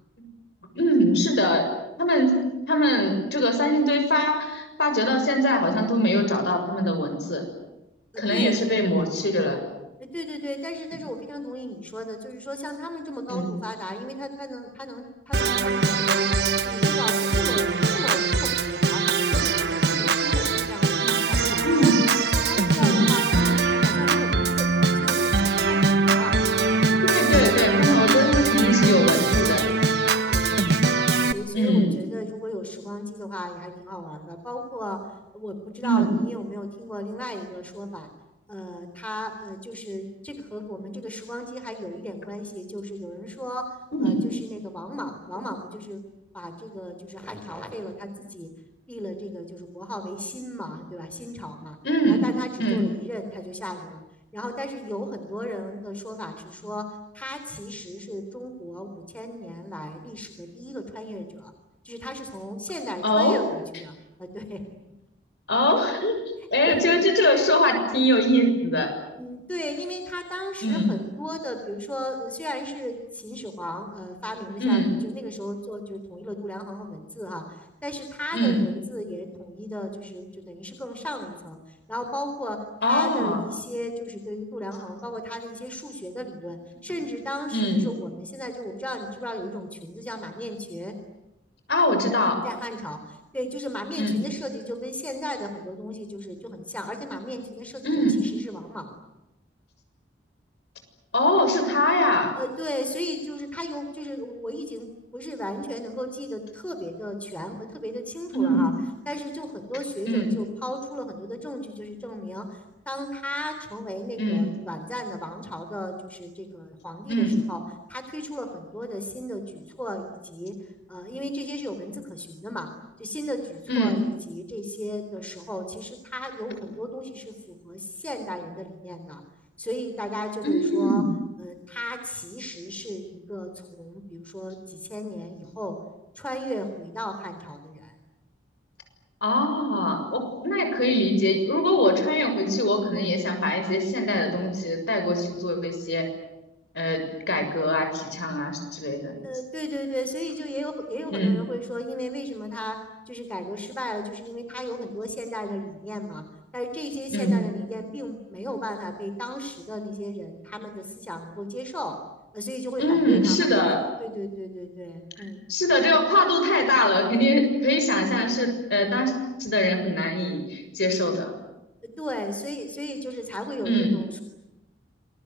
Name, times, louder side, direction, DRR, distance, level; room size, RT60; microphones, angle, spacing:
voice 1, 0.8-1.7 2.0-2.4 2.7-7.4 8.2-9.6 13.3-13.5 21.0-21.1 21.6-22.1 22.8-23.0 27.0-29.7 31.5-31.9 35.8-36.1 43.9-44.2 51.8-52.2 52.6-52.8 63.0-63.4 65.5-66.1 66.5-68.9 70.6-70.9 74.6-74.9 78.3-78.6 82.8-83.4 87.5-87.8 91.7-92.4 94.0-94.2 97.8-98.2 101.1-102.3 108.3-108.7 110.0-110.3 114.2-114.4 117.1-117.4 123.7-124.0 130.4-131.1 139.2-146.1 146.7-149.1 151.1-151.3 157.1-157.4 162.8-163.8 165.5-169.1 169.4-171.3 173.6-173.9, equal, 70° left, 7 dB, 7.0 m, -22 dB
voice 2, 8.1-8.6 10.0-16.2 16.6-21.9 22.3-26.4 30.3-30.8 31.2-35.0 35.3-38.1 38.5-43.7 44.0-46.0 46.3-48.5 48.9-51.8 52.1-54.0 54.3-56.9 57.1-61.5 61.8-64.6 66.6-67.0 69.2-91.0 92.4-98.9 102.4-108.7 109.0-117.6 117.9-120.6 120.9-122.7 123.0-129.2 129.6-131.0 131.4-135.8 136.2-138.0 149.2-152.8 153.1-156.2 156.5-162.0 162.3-165.4 171.8-174.2, equal, 10° left, 7 dB, 3.8 m, -35 dB
Organ, 15.3-31.3, right 4 dB, 65° right, 1.5 m, -22 dB
28.0 x 22.5 x 9.5 m, 0.93 s
head